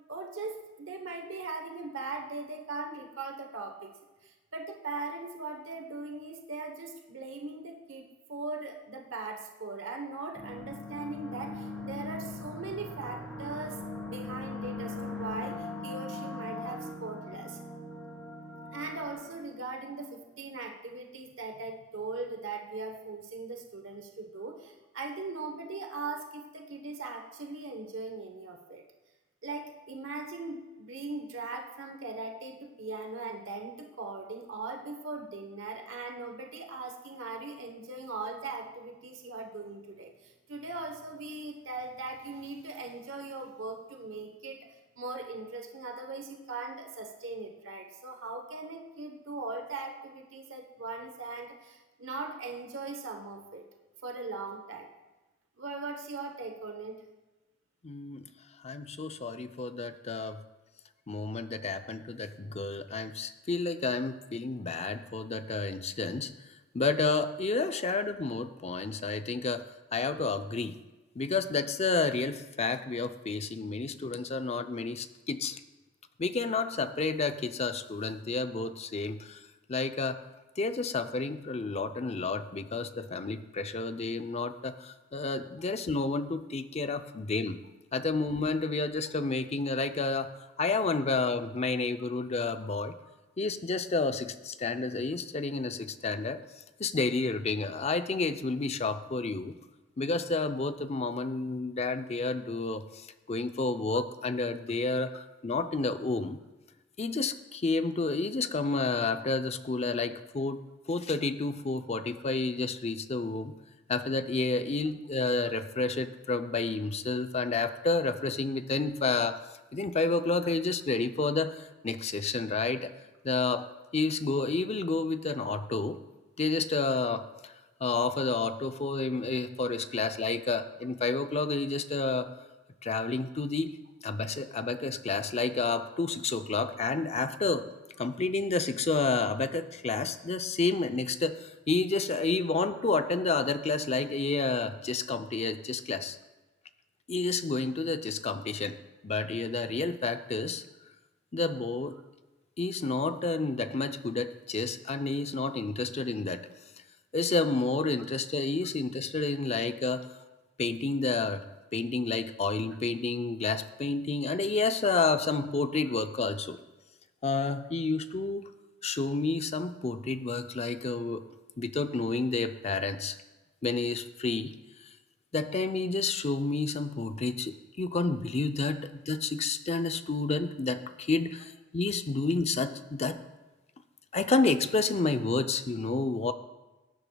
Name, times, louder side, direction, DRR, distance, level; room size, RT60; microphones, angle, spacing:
voice 1, 0.1-3.9 4.2-17.6 18.7-28.8 29.4-53.6 54.0-54.9 55.6-57.0 138.0-138.1, right 3 dB, 75° right, 4 dB, 1.0 m, -40 dB
sound 1, 10.3-20.1, left 2 dB, 5° left, 3.2 m, -41 dB
voice 2, 57.8-58.2 58.6-60.4 61.1-66.3 66.7-69.6 69.9-70.8 71.2-75.6 76.2-79.4 79.7-80.2 80.6-87.6 87.9-90.3 90.6-93.0 93.4-96.4 96.8-99.6 100.0-106.4 107.0-110.6 110.9-113.5 113.9-119.4 119.7-122.9 123.2-123.7 123.9-126.0 126.4-127.5 127.8-132.3 132.8-133.7 134.0-137.6 138.0-146.2 147.1-148.8 149.0-150.6 151.3-152.0 152.6-156.5 157.1-160.1 160.6-161.4 161.7-166.6 167.2-168.5 168.8-171.2 171.6-173.2 173.6-174.5 175.3-183.2 184.1-186.3, left 3 dB, 35° left, 10 dB, 0.5 m, -30 dB
19.0 x 10.0 x 2.3 m, 1.1 s
head